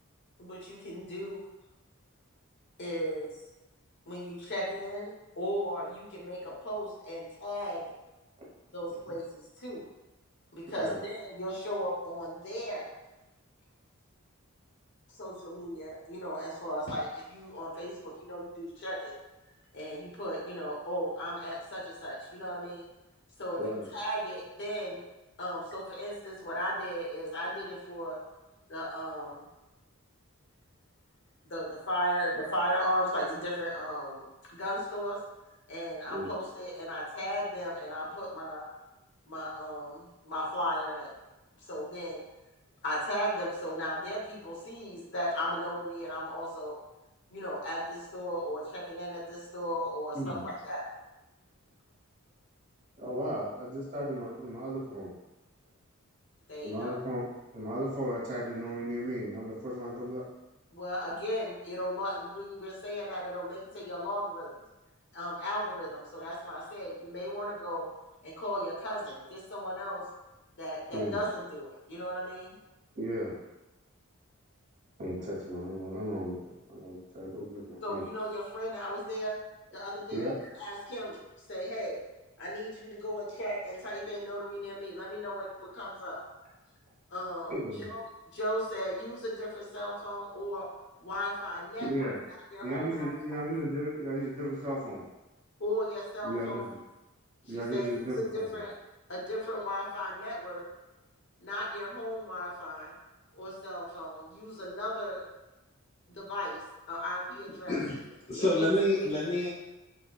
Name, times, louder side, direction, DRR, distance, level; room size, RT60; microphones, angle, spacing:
voice 1, 0.4-1.4 2.8-3.4 4.1-7.8 8.7-9.8 10.5-12.9 15.2-19.2 19.7-22.8 23.4-25.0 25.4-28.2 28.7-29.5 31.4-34.2 34.5-35.2 35.7-38.7 39.3-41.1 41.7-42.2 42.8-46.8 47.3-50.9 56.5-57.0 60.7-64.6 65.1-67.9 68.2-70.0 70.5-72.5 77.8-79.4 79.7-81.2 81.5-82.0 82.4-86.2 87.1-88.0 88.3-90.6 91.0-92.1 92.5-93.4 95.6-96.7 97.5-98.7 99.1-100.6 101.4-102.9 103.3-105.2 106.1-106.6 106.9-107.7 108.4-108.7 109.0-109.3, equal, 55° left, -4 dB, 0.9 m, -36 dB
voice 2, 23.6-23.9 36.1-36.3 50.1-50.4 53.0-55.1 56.6-57.3 57.5-60.3 70.9-71.2 72.9-73.4 75.0-76.4 76.7-78.0 80.1-80.4 87.5-87.8 91.8-92.2 92.6-95.0 96.2-96.7 97.4-98.4, equal, 35° right, -6 dB, 1.1 m, -35 dB
voice 3, 107.7-108.0 108.3-109.5, left 1 dB, 30° left, -7 dB, 0.5 m, -27 dB
4.7 x 2.2 x 2.3 m, 1.0 s
head